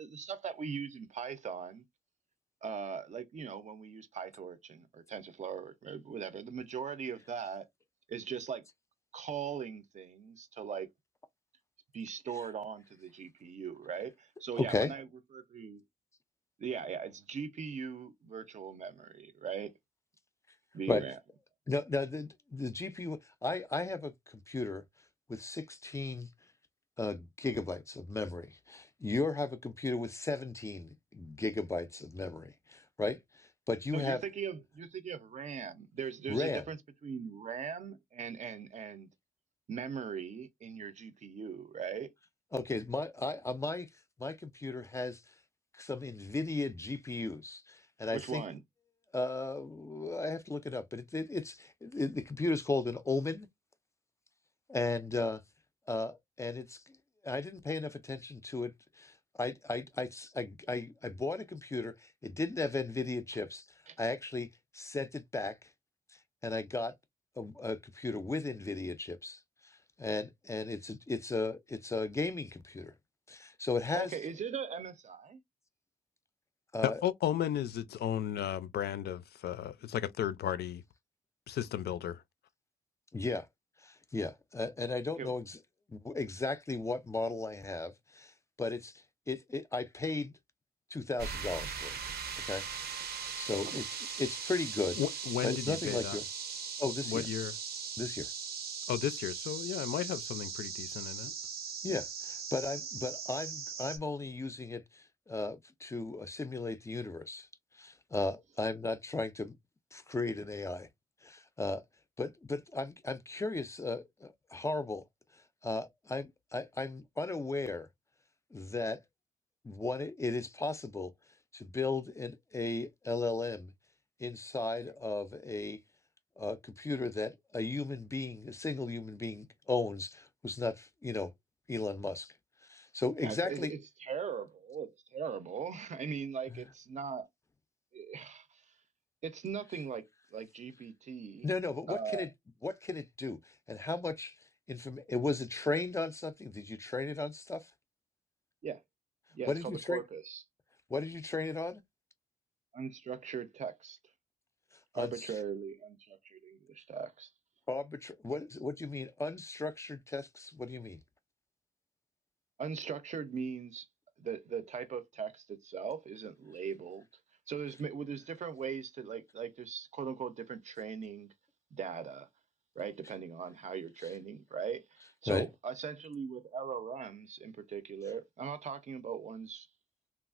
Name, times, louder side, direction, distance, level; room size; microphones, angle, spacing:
voice 1, 0.0-1.8 2.6-7.6 8.1-8.6 9.1-10.9 11.9-15.1 15.3-15.8 16.6-19.7 20.7-21.2 33.9-36.8 37.0-39.1 39.7-42.1 48.1-48.6 63.9-64.0 74.0-75.4 85.2-85.3 133.2-137.3 137.9-138.4 139.2-140.0 140.3-141.5 141.9-142.3 148.6-148.8 149.3-150.4 152.7-154.0 154.9-157.3 162.6-163.9 164.2-167.0 167.5-171.3 171.7-172.3 172.8-174.8 175.2-179.7, right 7 dB, 45° right, 0.5 m, -40 dB
voice 2, 14.6-14.9 20.9-21.0 21.7-24.8 25.3-26.3 27.0-34.2 36.3-36.6 42.5-43.9 44.2-45.2 45.7-48.4 49.1-53.5 54.7-55.4 55.9-56.8 57.2-63.6 64.0-64.5 64.7-65.6 66.4-66.9 67.4-69.7 70.0-72.9 73.3-74.2 76.7-77.0 83.1-83.5 83.8-85.6 85.9-88.3 88.6-90.3 90.9-92.0 92.4-92.6 93.1-95.0 95.4-96.2 96.8-97.3 98.0-98.3 101.8-107.5 107.8-109.6 109.9-110.9 111.2-111.8 112.2-115.0 115.6-117.9 118.5-119.0 119.6-121.1 121.5-123.7 124.2-125.8 126.4-131.3 131.7-132.3 132.7-133.7 136.5-136.6 141.4-142.3 142.6-144.4 144.7-147.7 149.5-150.0 150.9-151.8 155.0-155.4 157.7-161.0 174.0-174.1 175.3-175.5, left 3 dB, 20° left, 0.3 m, -36 dB
voice 3, 76.8-80.8 81.5-82.2 95.0-96.2 97.0-97.5 98.9-101.3, left 10 dB, 85° left, 0.4 m, -34 dB
sound 1, 91.2-104.0, right 6 dB, 85° right, 0.7 m, -40 dB
3.1 x 2.3 x 2.4 m
wide cardioid pair, 145°, 16 cm